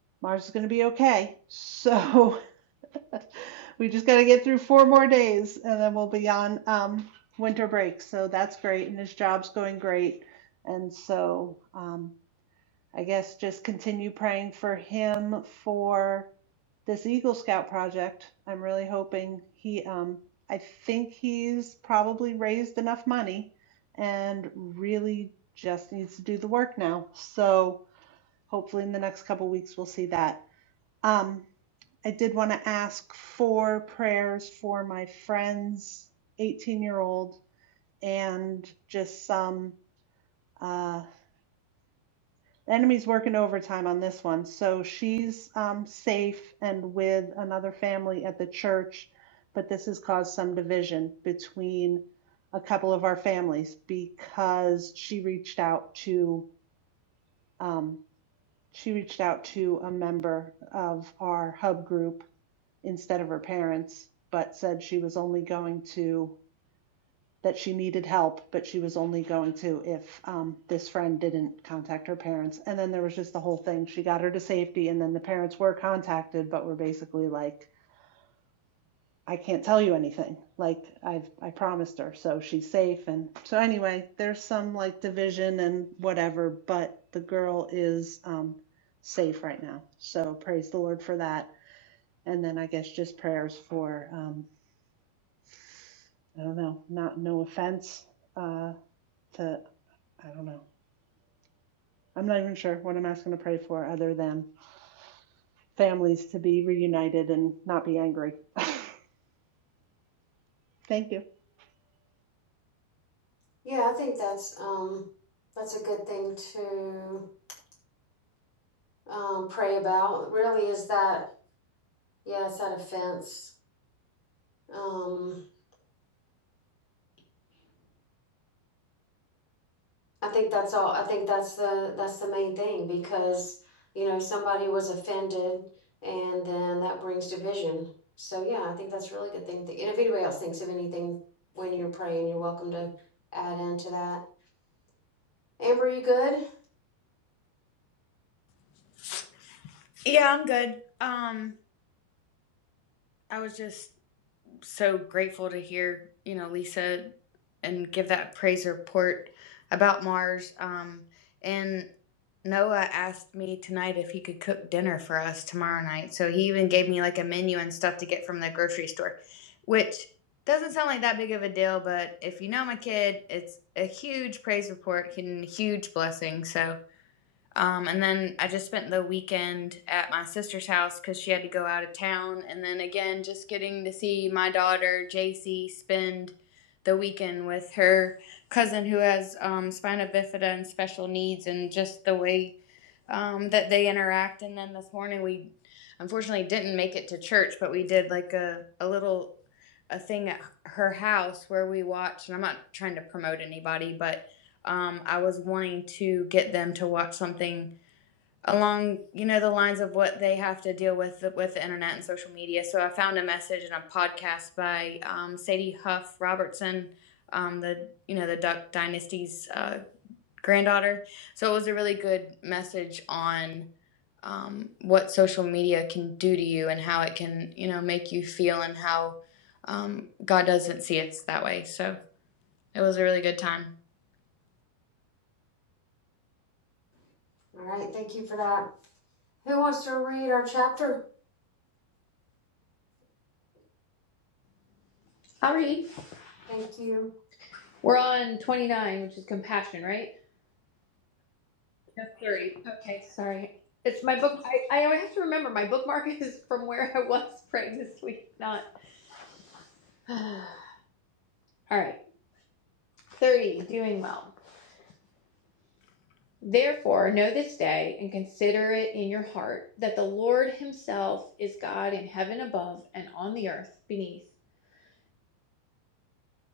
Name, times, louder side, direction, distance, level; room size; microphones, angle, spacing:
voice 1, 0.2-2.5 2.9-7.1 7.4-10.4 10.7-12.1 12.9-16.3 16.9-20.2 20.5-23.5 24.0-25.3 25.6-27.8 28.5-30.4 31.0-31.4 32.0-36.0 36.4-37.3 38.0-39.7 40.6-41.1 42.7-49.1 49.6-52.0 52.5-56.4 57.6-58.0 58.7-62.2 62.8-64.0 64.3-66.3 67.4-77.5 79.3-88.5 89.1-91.5 92.3-94.4 95.7-95.9 96.4-98.0 98.4-98.8 99.3-99.6 100.2-100.6 102.2-105.2 105.8-109.0 110.9-111.2, right 14 dB, 85° right, 2.9 m, -28 dB
voice 2, 113.6-115.0 115.6-117.2 119.1-121.2 122.3-123.5 124.7-125.4 130.2-133.5 133.9-135.6 136.0-137.9 138.2-141.1 141.5-142.9 143.3-144.2 145.6-146.5 237.5-238.6 239.4-241.0 246.5-247.1, left 1 dB, 25° left, 6.1 m, -29 dB
voice 3, 149.0-149.6 150.0-150.8 151.0-151.5 153.3-153.9 154.5-156.0 156.3-157.1 157.6-161.0 161.4-161.9 162.4-170.1 170.5-173.4 173.8-176.8 177.6-186.3 186.9-192.5 193.1-195.5 195.7-199.3 199.9-204.2 204.6-207.7 208.4-216.9 217.3-219.8 220.4-223.6 224.2-229.1 229.7-232.0 232.7-233.7, left 11 dB, 90° left, 3.5 m, -28 dB
voice 4, 245.4-246.7 247.4-250.1 252.0-253.5 253.8-257.3 257.5-259.7 260.1-260.8 261.7-262.0 263.1-264.7 266.4-274.2, left 6 dB, 65° left, 2.2 m, -29 dB
12.5 x 7.3 x 6.4 m
omnidirectional pair, 4.9 m